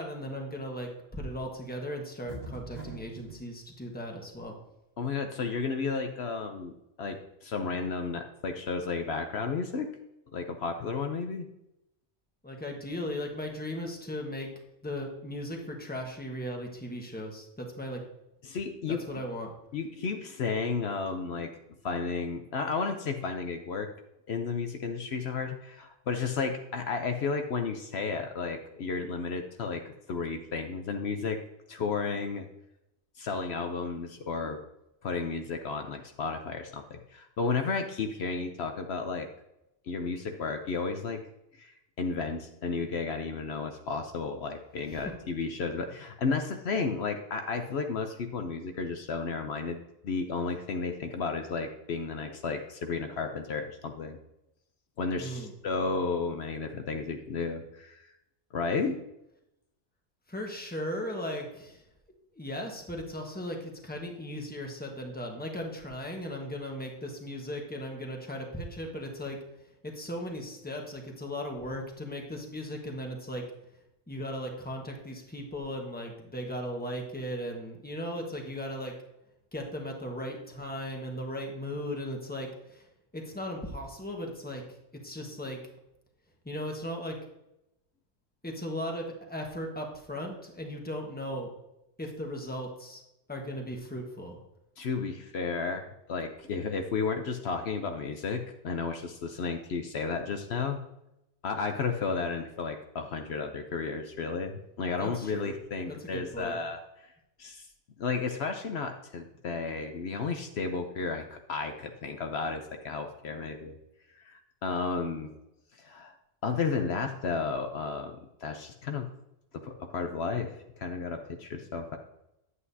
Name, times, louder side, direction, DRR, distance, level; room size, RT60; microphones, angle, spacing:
voice 1, 0.0-4.5 12.4-14.5 14.8-18.0 18.9-19.5 44.9-45.0 55.2-55.5 60.3-61.8 62.3-69.4 69.8-73.4 74.1-79.0 79.5-82.8 83.1-84.6 85.0-85.6 86.4-87.2 88.4-91.5 92.0-93.0 93.3-94.4 105.0-105.5 105.9-106.6, equal, 10° left, 1 dB, 1.2 m, -37 dB
sound 1, 2.3-3.4, right 1 dB, 35° right, 1.8 m, -42 dB
voice 2, 5.0-9.9 10.3-11.5 18.4-19.0 19.7-21.5 21.8-23.9 24.3-31.4 31.7-32.5 33.2-34.6 35.0-39.3 39.8-41.2 41.6-54.2 55.0-58.1 58.5-59.0 94.8-100.8 101.4-107.1 107.4-107.7 108.0-113.8 114.2-115.3 115.8-116.1 116.4-119.1 119.5-122.0, left 4 dB, 65° left, 5 dB, 1.0 m, -33 dB
9.5 x 8.4 x 2.7 m, 0.87 s
omnidirectional pair, 1.2 m